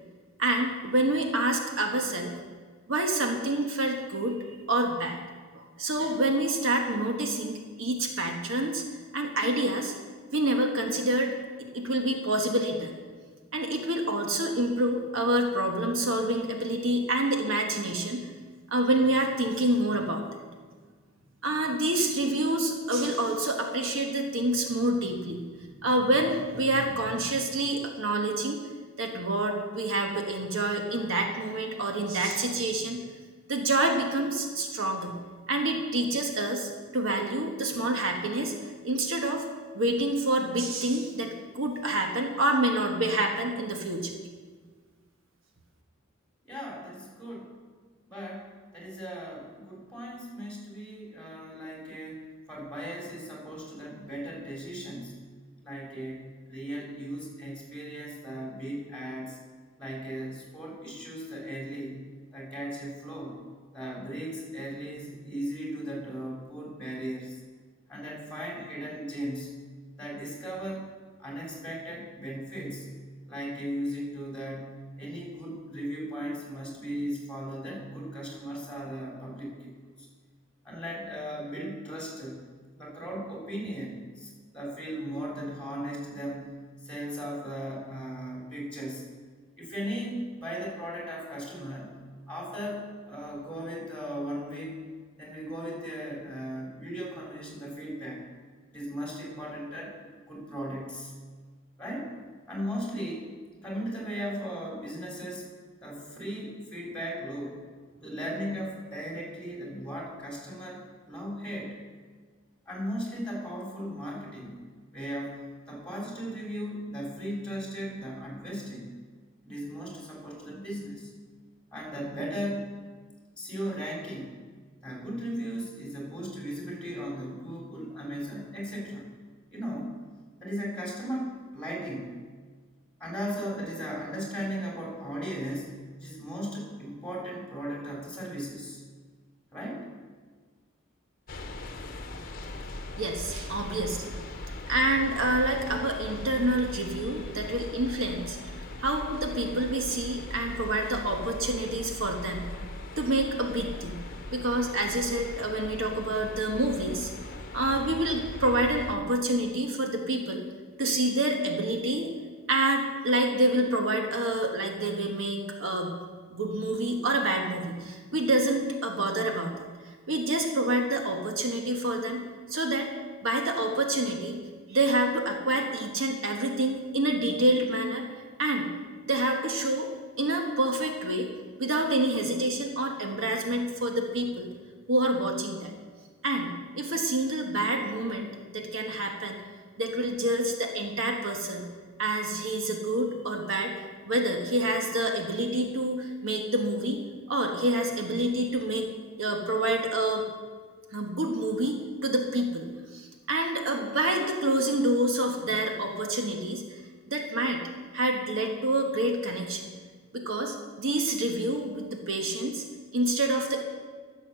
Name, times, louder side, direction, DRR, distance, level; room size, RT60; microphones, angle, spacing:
voice 1, 0.4-2.3 2.9-4.4 4.7-5.2 5.5-8.8 9.1-9.9 10.3-11.3 11.6-12.9 13.5-18.3 18.7-20.2 21.4-25.4 25.8-28.6 29.0-33.0 33.5-35.2 35.5-39.4 39.7-44.2 143.0-144.1 144.7-148.4 148.8-152.5 153.0-154.0 154.3-157.1 157.5-160.4 160.8-162.1 162.5-166.0 166.3-169.5 170.1-172.2 172.5-172.9 173.2-174.4 174.7-178.0 178.4-178.7 179.0-179.9 180.2-181.3 181.6-184.5 184.9-185.7 186.2-189.4 189.8-191.7 192.0-193.7 194.0-197.0 197.3-198.9 199.2-200.3 200.9-202.7 202.9-206.6 207.1-207.6 207.9-209.7 210.1-212.6 212.9-213.6, right 1 dB, 70° right, 3 dB, 1.3 m, -27 dB
voice 2, 46.4-47.5 48.1-48.5 48.7-55.2 55.6-59.4 59.8-62.0 62.3-63.3 63.7-67.4 67.9-69.6 70.0-70.9 71.2-72.9 73.3-79.7 80.6-82.4 82.7-86.6 86.8-89.0 89.6-92.0 92.3-94.8 95.2-98.2 98.7-99.9 100.3-101.1 101.8-102.1 102.5-103.3 103.6-105.5 105.8-107.6 108.0-110.8 111.1-111.7 112.7-114.6 114.9-115.4 115.7-118.9 119.4-121.1 121.7-122.7 123.4-124.3 124.8-129.1 129.5-129.9 130.4-132.2 133.0-138.8 139.5-139.9, equal, 5° left, -2 dB, 3.6 m, -37 dB
sound 1, 141.3-159.0, left 1 dB, 45° left, 1.0 m, -40 dB
13.5 x 7.0 x 6.7 m, 1.5 s
head